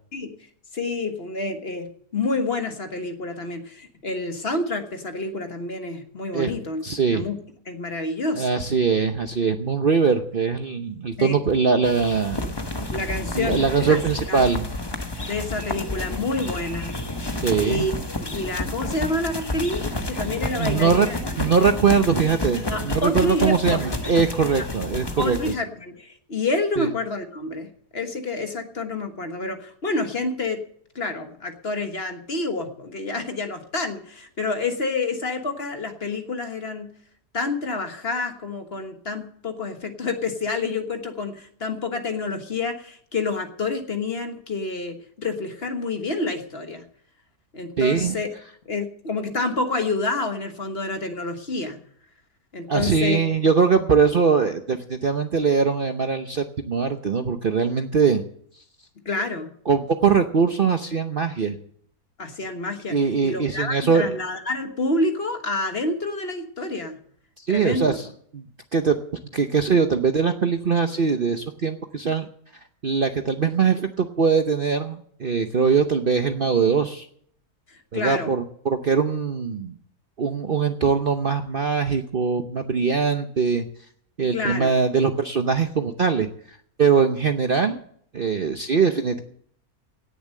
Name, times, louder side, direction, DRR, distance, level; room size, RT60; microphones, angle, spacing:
voice 1, 0.7-6.8 7.1-7.4 7.7-8.6 11.2-11.4 12.9-14.0 14.3-14.4 15.2-16.9 17.6-17.9 18.2-19.8 20.1-21.3 22.7-23.9 24.6-24.7 25.2-30.6 30.9-36.9 37.3-46.8 47.5-48.3 48.6-51.8 52.5-53.2 59.0-59.5 62.2-63.0 63.2-67.0 67.5-68.0 77.7-78.3 84.2-84.7, left 3 dB, 40° left, 6 dB, 1.5 m, -28 dB
voice 2, 6.8-7.2 8.4-12.5 13.3-14.6 17.4-17.9 20.6-21.1 21.4-25.5 26.8-26.9 47.8-48.1 52.7-58.2 59.7-61.5 62.9-64.2 67.5-68.1 68.3-68.4 68.7-69.0 69.3-72.3 72.8-77.0 77.9-79.7 80.2-83.6 84.2-86.3 86.8-87.8 88.1-89.2, right 5 dB, 45° right, 7 dB, 0.8 m, -21 dB
sound 1, 11.8-25.5, left 2 dB, 20° left, 0.9 m, -30 dB
17.5 x 7.1 x 7.6 m, 0.62 s
omnidirectional pair, 1.7 m